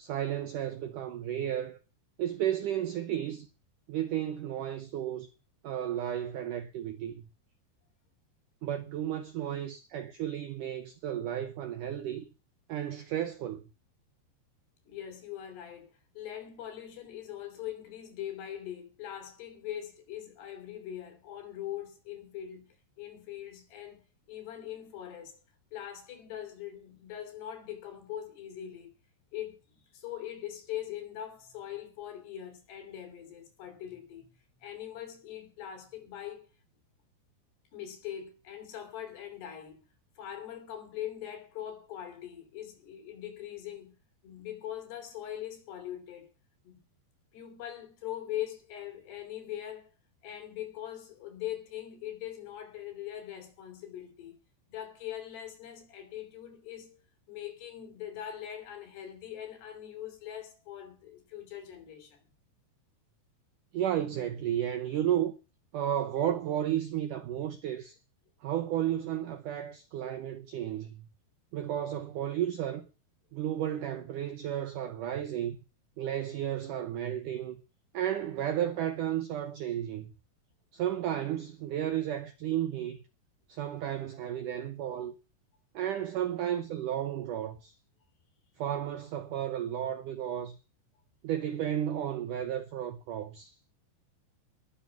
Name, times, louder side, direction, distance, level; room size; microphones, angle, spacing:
voice 1, 0.0-1.8 2.2-3.5 3.9-5.3 5.6-7.3 8.6-12.3 12.7-13.6 63.7-65.3 65.7-68.0 68.4-71.1 71.5-72.8 73.3-75.6 76.0-77.6 77.9-80.1 80.7-83.0 83.5-85.1 85.7-87.7 88.6-90.6 91.2-93.5, right 11 dB, 75° right, 1.9 m, -33 dB
voice 2, 14.9-25.4 25.7-28.9 29.3-34.3 34.6-36.5 37.7-39.8 40.2-43.9 44.2-46.3 46.6-46.8 47.3-49.9 50.2-54.4 54.7-57.0 57.3-62.2 66.2-66.3, left 11 dB, 70° left, 5.1 m, -42 dB
20.5 x 7.2 x 5.9 m
omnidirectional pair, 5.0 m